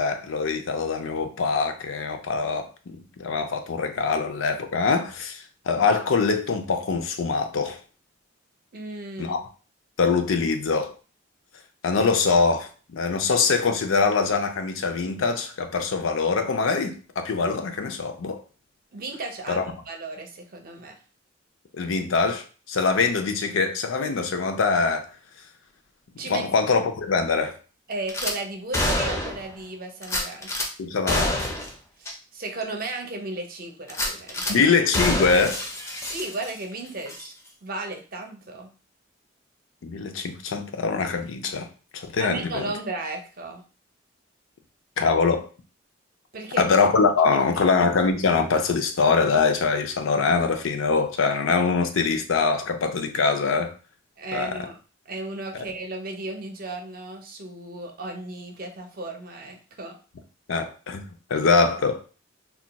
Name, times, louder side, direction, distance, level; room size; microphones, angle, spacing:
voice 1, 0.0-7.8 9.2-9.4 10.0-10.9 11.8-18.4 19.5-19.7 21.7-25.1 26.3-27.5 30.8-31.4 34.5-35.6 39.8-41.7 41.9-42.7 45.0-45.5 46.6-53.7 54.3-54.7 55.5-55.6 60.5-62.0, left 4 dB, 85° left, 0.5 m, -23 dB
voice 2, 8.7-9.4 18.9-21.0 26.2-26.5 27.9-30.5 32.0-34.7 36.0-37.4 37.6-38.7 42.2-43.6 46.3-46.7 47.3-47.7 54.2-54.8 55.1-60.0, right 2 dB, 45° right, 0.5 m, -35 dB
Gunshot gunfire / Glass, 28.1-28.3 28.7-29.5 30.0-30.7 31.1-31.7 32.0-32.1 32.6-32.7 33.9-34.5 34.9-36.7 37.1-37.2, left 1 dB, 15° left, 0.4 m, -27 dB
2.3 x 2.2 x 3.9 m
head